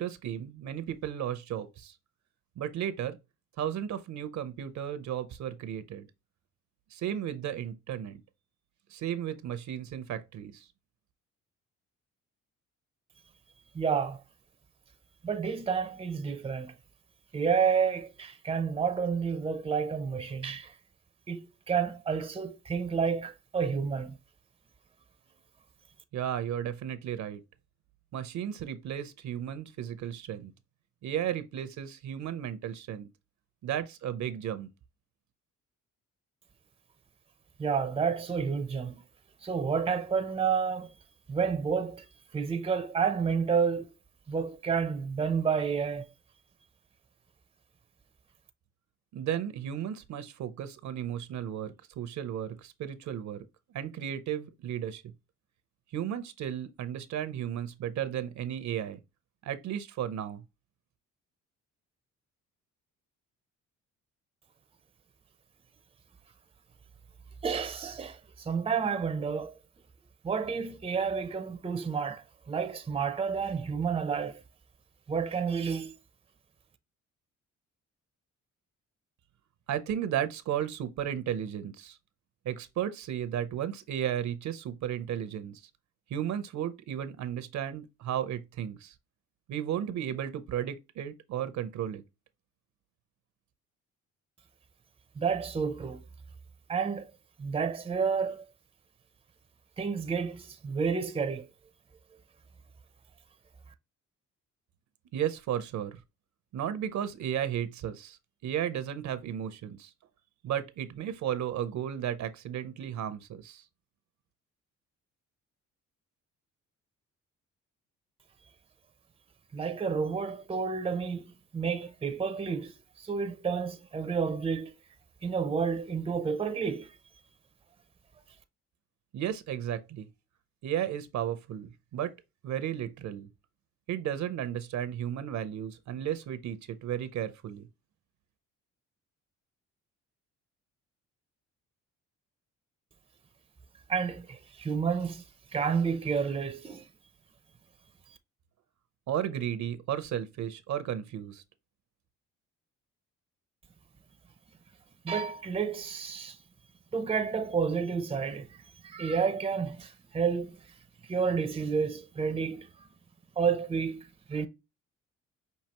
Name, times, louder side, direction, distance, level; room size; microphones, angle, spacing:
voice 1, 0.0-1.9 2.6-3.2 3.6-6.1 6.9-8.2 8.9-10.7 26.1-27.4 28.1-30.5 31.0-33.1 33.6-34.7 49.1-53.4 53.7-55.0 55.9-59.0 59.4-60.4 79.7-82.0 82.4-85.6 86.1-88.9 89.5-92.0 105.1-106.0 106.5-109.9 110.4-113.6 129.1-130.1 130.6-132.1 132.4-133.3 133.9-137.7 149.1-151.4, right 10 dB, 70° right, 0.7 m, -34 dB
voice 2, 13.7-14.2 15.2-16.7 17.3-20.8 21.3-24.2 37.6-39.0 39.4-40.9 41.3-42.1 42.3-43.9 44.3-46.1 67.4-69.6 70.2-74.4 75.1-76.0 95.2-96.0 96.7-97.1 97.4-98.4 99.8-101.5 119.5-124.7 125.2-127.0 143.9-145.2 145.5-146.9 155.0-156.4 156.9-160.7 161.0-162.7 163.4-164.5, right 6 dB, 20° right, 0.6 m, -30 dB
5.7 x 2.8 x 2.9 m
cardioid pair, 90°, 30 cm